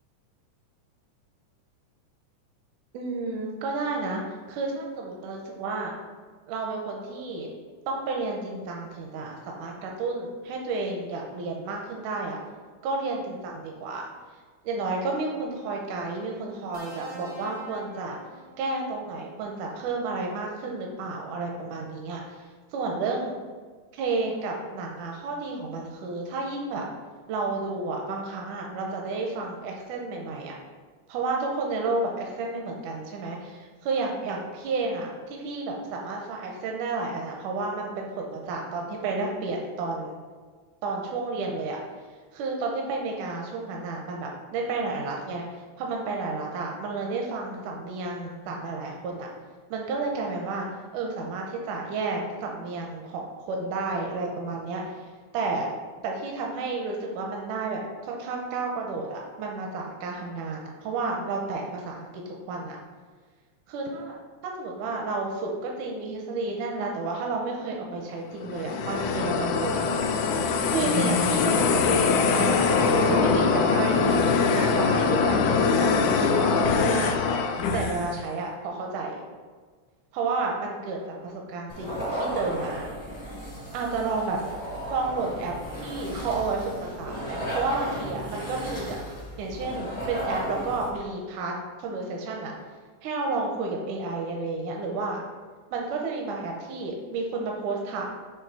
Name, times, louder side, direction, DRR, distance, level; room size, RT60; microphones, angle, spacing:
voice 1, 2.9-4.2 4.5-5.9 6.5-7.5 7.9-12.4 12.8-14.1 14.6-18.2 18.6-22.4 22.7-23.3 23.9-26.9 27.3-30.5 31.1-40.2 40.8-41.8 42.3-45.4 45.8-49.3 49.7-50.7 50.9-55.0 55.3-55.7 56.0-62.8 63.7-64.2 64.4-69.9 70.7-75.9 76.1-77.2 77.7-79.2 80.1-82.9 83.7-84.4 84.9-89.0 89.4-91.5 91.8-92.6 93.0-95.2 95.7-98.0, right 3 dB, 85° right, 0 dB, 2.1 m, -31 dB
sound 1, 16.7-19.0 20.3-20.5, right 3 dB, 70° right, 0.8 m, -46 dB
sound 2, 68.4-78.2, left 5 dB, 80° left, 1.9 m, -23 dB
sound 3, 81.7-91.0, equal, 30° left, 0.5 m, -35 dB
7.1 x 3.3 x 4.7 m, 1.5 s
omnidirectional pair, 3.6 m